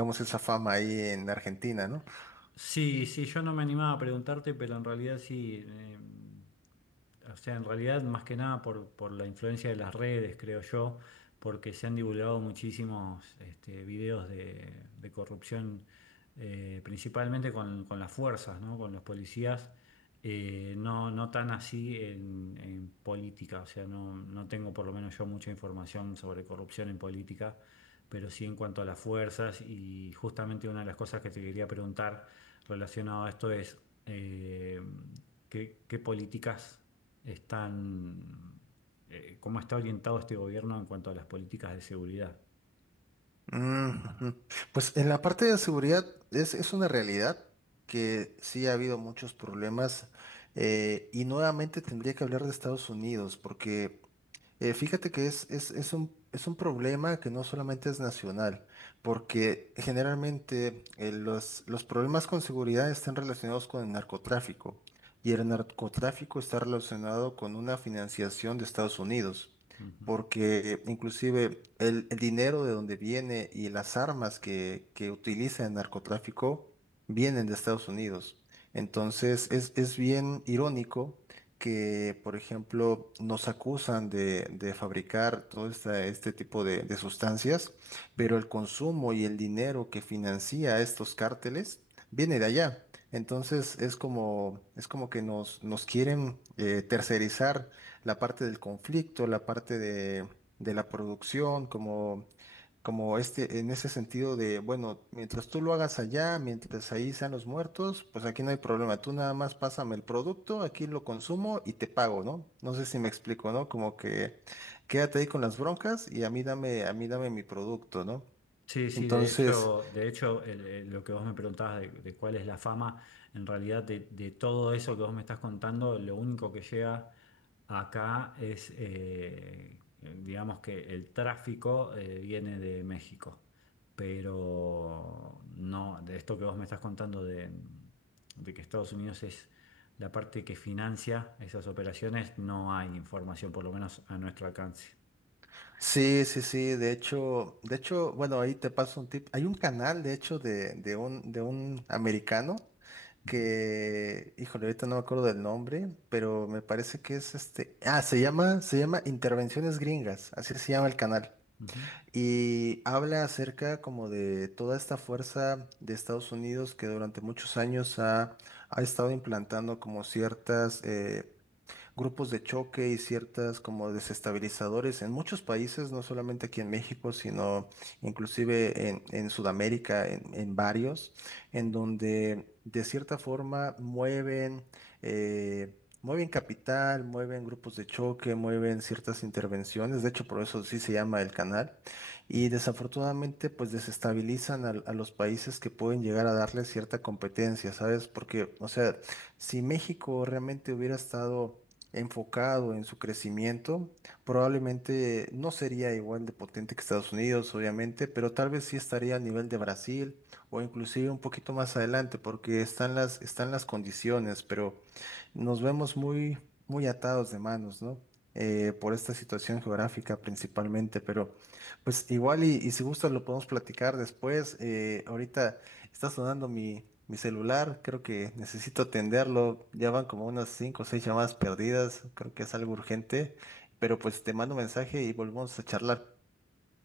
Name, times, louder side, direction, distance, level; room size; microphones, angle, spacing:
voice 1, 0.0-2.4 43.5-46.1 46.3-47.4 47.9-53.9 54.6-64.7 65.2-76.6 77.1-91.8 92.1-92.8 93.1-100.3 100.6-118.2 119.0-119.6 145.5-161.3 161.7-171.2 171.7-182.4 182.7-185.7 186.0-201.5 201.9-216.4 216.7-218.0 218.3-226.8 227.1-236.0, right 1 dB, 15° right, 0.8 m, -33 dB
voice 2, 2.6-6.5 7.2-19.7 20.2-33.8 34.1-35.2 35.5-36.8 37.2-38.6 39.1-42.4 69.8-70.1 88.2-88.3 118.7-127.1 127.7-133.4 134.0-137.9 138.4-139.4 140.0-144.9 153.2-153.5 161.6-162.0 181.6-181.7 192.3-192.4, left 4 dB, 80° left, 0.7 m, -37 dB
15.5 x 15.5 x 5.6 m
head